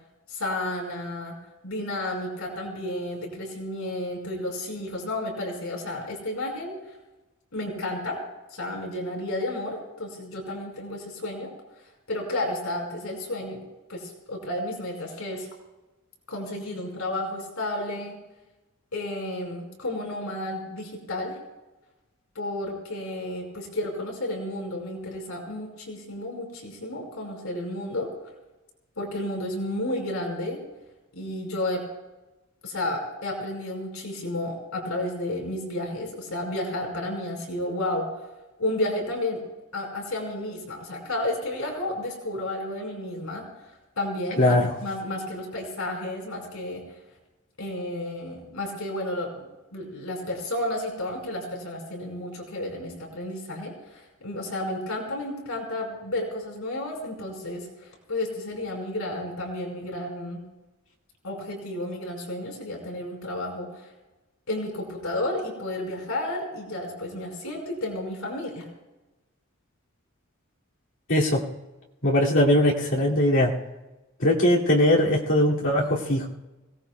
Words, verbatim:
sana, dinámica también, de crecimiento y los hijos, no, me parece, o sea, esta imagen me encanta, o sea, me llenaría de amor, entonces yo también tengo ese sueño, pero claro, está antes del sueño, pues otra de mis metas que es conseguir un trabajo estable eh, como nómada digital, porque pues quiero conocer el mundo, me interesa muchísimo, muchísimo conocer el mundo, porque el mundo es muy grande y yo he, o sea, he aprendido muchísimo a través de mis viajes, o sea, viajar para mí ha sido wow, un viaje también a, hacia mí misma, o sea, cada vez que viajo descubro algo de mí misma también, claro. más, más que los paisajes, más que, eh, más que, bueno, lo, las personas y todo, que las personas tienen mucho que ver en este aprendizaje, o sea, me encanta, me encanta ver cosas nuevas, entonces, pues este sería mi gran, también mi gran objetivo, mi gran sueño, sería tener un trabajo en mi computador y poder viajar y ya después me asiento y tengo mi familia. Eso, me parece también una excelente idea. Creo que tener esto de un trabajo fijo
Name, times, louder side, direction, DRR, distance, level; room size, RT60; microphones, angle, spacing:
voice 1, 0.3-1.3 1.6-6.7 7.5-8.2 8.5-11.5 12.1-13.6 13.9-15.5 16.3-18.1 18.9-21.3 22.3-28.1 29.0-30.6 31.1-31.8 32.6-38.1 38.6-39.4 39.7-43.4 44.0-46.8 47.6-49.4 49.7-60.4 61.2-63.8 64.5-68.7, left 1 dB, 85° left, 0 dB, 5.0 m, -32 dB
voice 2, 44.4-44.7 71.1-71.4 72.0-73.5 74.2-76.3, left 1 dB, 65° left, -5 dB, 2.5 m, -20 dB
26.0 x 18.5 x 2.3 m, 1.1 s
head